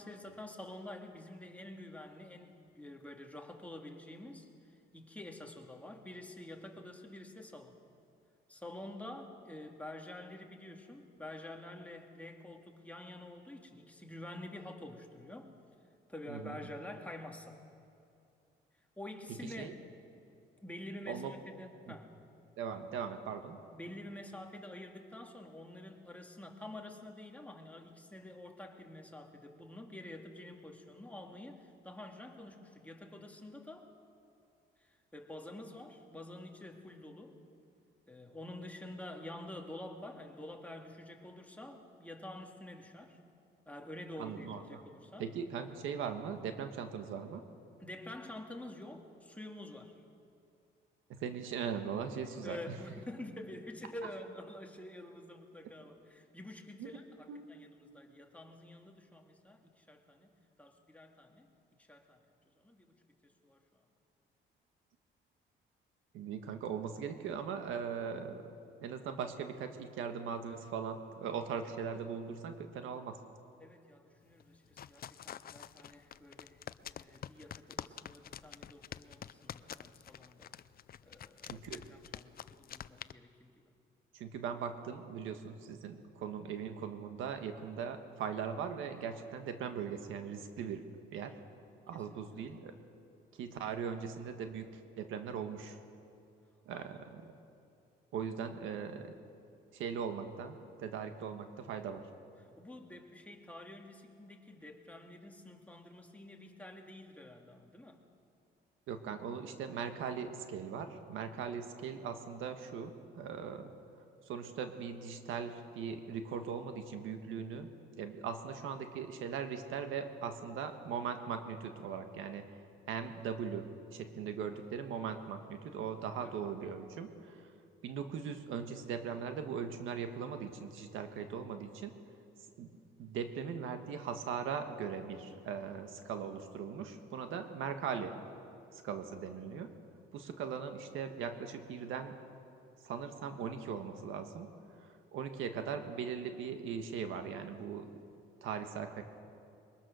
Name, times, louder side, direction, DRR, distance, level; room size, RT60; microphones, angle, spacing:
voice 1, 0.0-4.5 4.9-7.8 8.5-15.5 16.1-17.6 19.0-19.7 20.6-22.1 23.7-33.9 34.8-37.4 38.1-43.2 43.7-45.3 47.8-49.9 52.4-60.3 60.6-61.5 61.8-62.2 62.6-63.0 63.2-63.6 73.6-80.5 81.0-83.6 89.1-89.2 91.9-92.5 96.7-96.9 102.4-108.0 126.2-126.4, left 1 dB, 5° left, 2 dB, 2.3 m, -48 dB
voice 2, 16.3-16.7 19.3-19.7 21.1-21.3 21.9-22.0 22.6-23.6 44.2-44.8 45.2-47.4 51.1-52.8 56.8-56.9 57.3-57.5 66.1-68.5 68.8-73.2 81.4-81.8 84.1-90.9 91.1-91.4 91.8-92.8 93.3-95.8 96.6-97.3 98.1-99.1 99.7-102.1 108.9-113.7 114.2-122.6 122.9-127.5 127.8-131.9 132.6-132.7 133.0-138.1 138.7-139.7 140.1-142.1 142.8-144.5 144.8-148.0 148.4-149.0, right 7 dB, 90° right, 7 dB, 1.5 m, -40 dB
sound 1, 74.3-83.1, left 9 dB, 50° left, 0.5 m, -47 dB
22.0 x 21.5 x 6.4 m, 2.5 s
cardioid pair, 90°, 20 cm